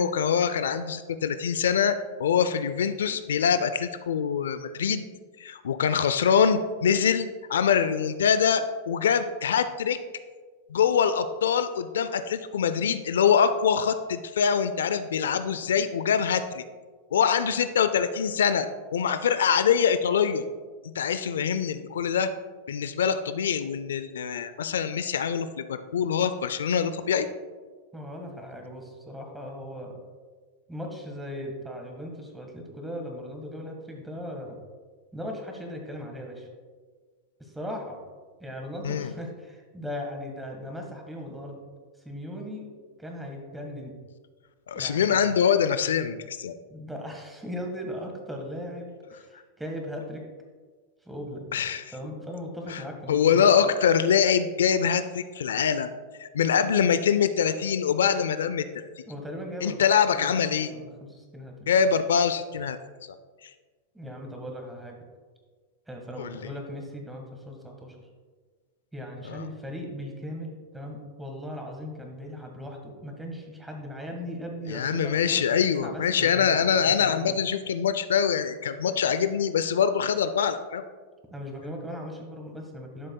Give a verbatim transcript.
هو كان عنده ستة وتلاتين سنة وهو في اليوفنتوس بيلعب اتلتيكو مدريد وكان خسران، نزل عمل الريمونتادا وجاب هاتريك جوه الابطال قدام اتلتيكو مدريد اللي هو اقوى خط دفاع وانت عارف بيلعبوا ازاي، وجاب هاتريك وهو عنده ستة وتلاتين سنة ومع فرقة عادية ايطالية. انت عايز تفهمني ان كل ده بالنسبة لك طبيعي، وان مثلا ميسي عمله في ليفربول وهو في برشلونة ده طبيعي؟ هقول لك على حاجة، بص بصراحة هو ماتش زي بتاع يوفنتوس واتلتيكو ده لما رونالدو جاب الهاتريك ده ده ماتش محدش يقدر يتكلم عليه يا باشا الصراحة. يعني رونالدو ده يعني ده ده مسح بيهم الارض. سيميوني كان هيتجنن. سيميوني عنده عقدة نفسية من كريستيانو ده يا ابني ده اكتر لاعب جايب هاتريك في اوبلاك، تمام؟ فانا متفق معاك. هو ده اكتر لاعب جايب هاتريك في العالم من قبل ما يتم ال تلاتين وبعد ما تم ال تلاتين. هو تقريبا جايب انت لاعبك عمل ايه؟ جايب أربعة وستين هاتريك صح يا عم. طب اقول لك على حاجه، فانا بقول لك ميسي تمام في ألفين وتسعتاشر يعني شال الفريق بالكامل، تمام؟ والله العظيم كان بيلعب لوحده، ما كانش في حد معاه. يا ابني يا ابني يا عم ماشي، ايوه ماشي. انا انا انا عامه شفت الماتش ده يعني كان ماتش عاجبني، بس برضه خد اربعه. انا مش بكلمك كمان على ماتش بس، انا بكلمك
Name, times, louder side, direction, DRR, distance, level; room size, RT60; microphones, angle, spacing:
voice 1, 0.0-1.9 2.2-5.0 5.4-10.0 10.7-16.6 17.1-18.7 18.9-20.4 21.0-22.3 22.7-27.3 38.8-39.1 44.7-46.5 51.5-51.8 52.7-52.8 53.1-55.9 56.2-58.6 59.6-60.7 61.7-62.8 66.2-66.5 69.3-69.5 74.7-80.8, left 7 dB, 90° left, 11 dB, 0.4 m, -24 dB
voice 2, 27.9-30.0 30.7-34.6 35.1-36.5 37.4-38.0 38.4-41.6 42.0-42.7 43.0-44.0 44.7-45.2 46.7-50.2 51.0-51.5 51.9-53.5 56.6-56.8 59.1-60.3 60.7-61.7 63.9-65.0 65.9-68.0 68.9-75.4 75.8-77.3 81.3-83.1, equal, 5° right, 2 dB, 1.5 m, -38 dB
11.5 x 6.4 x 2.3 m, 1.5 s
hypercardioid pair, 125°, 0 cm